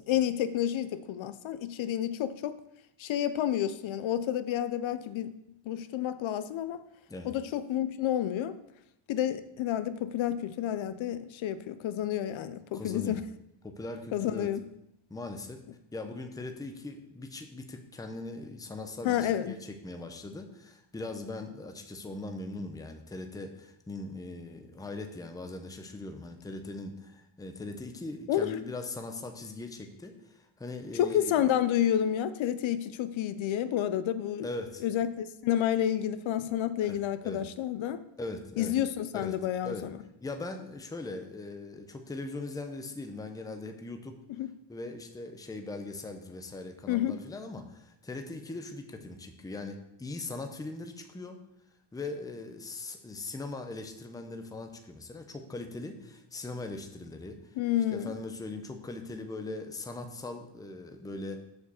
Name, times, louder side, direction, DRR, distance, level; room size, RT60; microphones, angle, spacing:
voice 1, 0.0-2.5 3.0-5.3 5.7-6.8 7.2-8.6 9.1-13.2 14.1-14.6 19.0-19.6 28.3-28.6 30.9-34.5 34.8-38.0 38.6-39.8 44.4-44.5 46.9-47.2 57.6-58.1, left 11 dB, 70° left, 12 dB, 0.5 m, -30 dB
voice 2, 12.7-13.2 13.6-14.5 15.1-15.6 15.9-31.5 34.4-34.8 36.8-37.0 37.2-37.4 38.2-38.7 39.1-39.9 40.2-44.2 44.7-51.4 51.9-57.6 57.9-61.4, left 2 dB, 10° left, 5 dB, 0.5 m, -40 dB
7.0 x 4.6 x 6.1 m, 0.83 s
wide cardioid pair, 170°, 50 cm